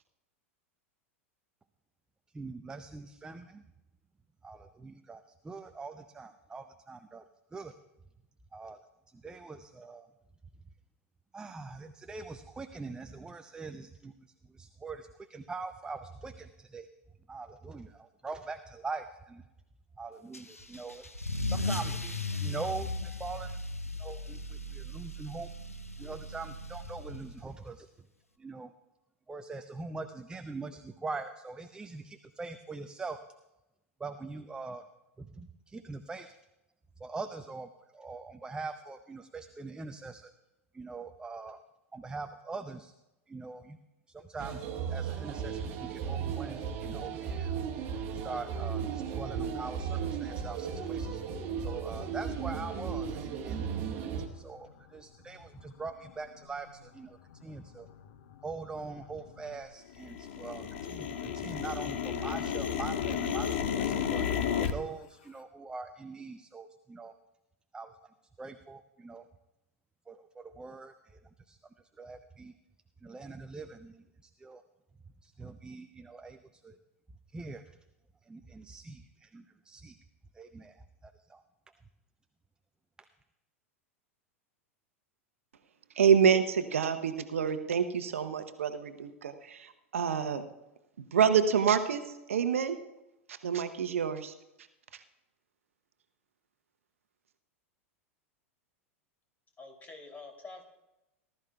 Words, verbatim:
Kingdom blessings, family. Hallelujah. God is good all the time. All the time, God is good. Uh, today was uh, ah, today was quickening, as the word says. This, this word is quick and powerful. I was quickened today. Hallelujah. I was brought back to life. And hallelujah. You know, sometimes we know we're falling. You know, we, we, we're losing hope. And other times we don't know we're losing hope because, you know, the word says, to whom much is given, much is required. So it's easy to keep the faith for yourself. But when you uh keeping the faith for others, or, or on behalf of, you know, especially being an intercessor, you know, uh, on behalf of others, you know, you sometimes as an intercessor you can get overwhelmed, you know, and start uh, just dwelling on our circumstances, our situations. So uh, that's where I was. And, and so this today was just brought me back to life to, you know, continue to hold on, hold fast, and to uh, continue, continue not only for myself, my family, my situation, but for those, you know, who are in need. So, you know, I was, I'm just grateful, you know, for the, for the word, and I'm just I'm just glad to be in the land of the living and, and still still be, you know, able to hear and, and see and receive. Amen. That is all. Amen. To God be the glory. Thank you so much, Brother Rebuka. Uh, Brother Tamarcus, amen. The mic is yours. Okay, uh, Prophet.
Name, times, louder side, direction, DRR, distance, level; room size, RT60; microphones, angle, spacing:
voice 1, 2.3-3.6 4.4-7.7 8.5-8.8 9.1-10.1 11.3-16.9 17.3-19.4 20.0-21.0 21.5-23.6 24.0-25.5 26.0-27.9 28.4-28.7 29.3-33.2 34.0-34.8 35.2-36.4 37.0-40.3 40.7-41.6 41.9-42.9 43.3-43.8 44.1-47.5 48.1-51.2 51.6-53.7 54.3-57.9 58.4-64.3 64.6-67.1 67.7-68.0 68.4-69.3 70.1-71.2 71.5-71.6 72.0-72.5 73.0-74.6 75.2-76.8 77.3-77.8 78.2-80.0 80.3-81.4, right 4 dB, 10° right, 8 dB, 0.6 m, -43 dB
Car / Engine starting / Accelerating revving vroom, 20.3-27.5, left 2 dB, 90° left, 0.8 m, -37 dB
sound 1, 44.4-54.3, right 7 dB, 40° right, 1.4 m, -35 dB
sound 2, 53.9-54.0 54.6-54.7 55.3-55.6 56.1-56.2 56.4-57.0 57.3-59.6 59.9-64.7, left 8 dB, 60° left, 0.9 m, -33 dB
voice 2, 86.0-90.4 91.0-92.0 92.3-92.8 93.4-94.3, right 7 dB, 70° right, 9 dB, 0.9 m, -27 dB
voice 3, 99.6-100.6, left 3 dB, 20° left, 2 dB, 3.0 m, -47 dB
19.0 x 12.5 x 2.3 m, 0.94 s
figure-of-eight pair, 90°, 7 cm